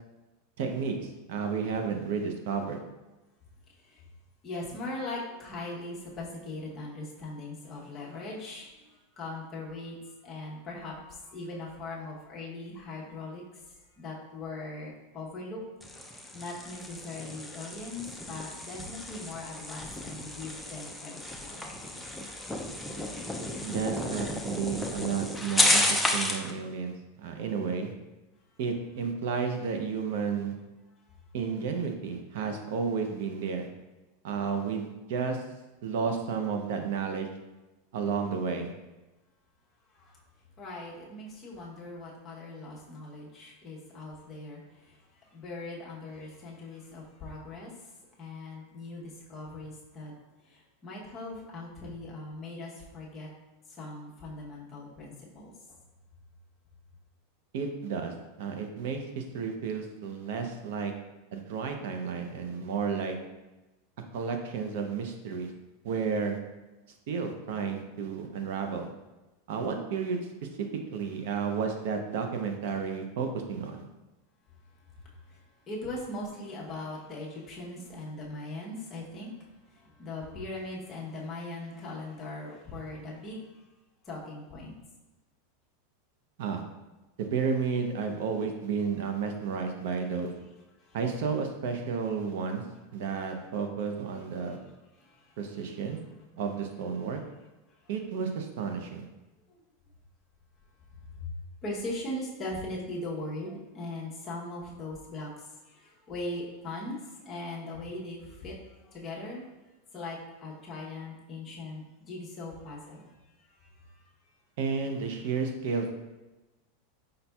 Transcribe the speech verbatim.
techniques uh, we haven't rediscovered. Yes, more like highly sophisticated understandings of leverage, counterweights, and perhaps even a form of early hydraulics that were overlooked. Not necessarily aliens, but definitely more advanced than we give them credit That's actually a lot more interesting than aliens. Uh, in a way, it implies that human ingenuity has always been there. Uh, we just lost some of that knowledge along the way. for. Right, it makes you wonder what other lost knowledge is out there, buried under centuries of progress and new discoveries that might have actually uh, made us forget some fundamental principles. It does. Uh, it makes history feel less like a dry timeline and more like a collection of mysteries we're still trying to unravel. Uh, what period specifically uh, was that documentary focusing on? It was mostly about the Egyptians and the Mayans, I think. The pyramids and the Mayan calendar were the big talking points. Ah, the pyramid, I've always been uh, mesmerized by those. I saw a special once that focused on the precision of the stonework. It was astonishing. Precision is definitely the word, and some of those blocks weigh tons, and the way they fit together, it's like a giant ancient jigsaw puzzle. And the sheer scale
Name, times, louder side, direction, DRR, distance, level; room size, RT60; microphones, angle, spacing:
voice 1, 0.6-2.8 23.6-27.9 28.6-30.5 31.3-33.7 34.2-35.4 35.8-37.3 37.9-38.7 57.5-60.9 61.3-63.2 64.1-65.5 65.8-66.4 67.1-68.9 69.5-70.5 70.9-73.9 86.4-86.6 87.2-90.3 90.9-92.6 92.9-94.6 95.4-96.0 96.4-97.2 97.9-99.1 114.6-115.9, right 5 dB, 55° right, 5 dB, 0.5 m, -32 dB
voice 2, 4.4-10.0 10.2-13.6 14.0-15.6 16.3-21.7 39.9-40.2 40.6-47.7 48.2-50.1 50.4-53.3 53.7-55.8 75.3-83.6 84.0-84.8 90.8-91.0 94.4-94.6 95.0-95.4 101.2-101.3 101.6-109.5 109.9-113.1 113.4-114.0, left 2 dB, 20° left, -4 dB, 0.8 m, -40 dB
Med Speed Skid Crash OS, 15.8-26.5, left 1 dB, ahead, 0.3 m, -32 dB
5.1 x 4.2 x 2.3 m, 1.1 s
supercardioid pair, 170°, 0 cm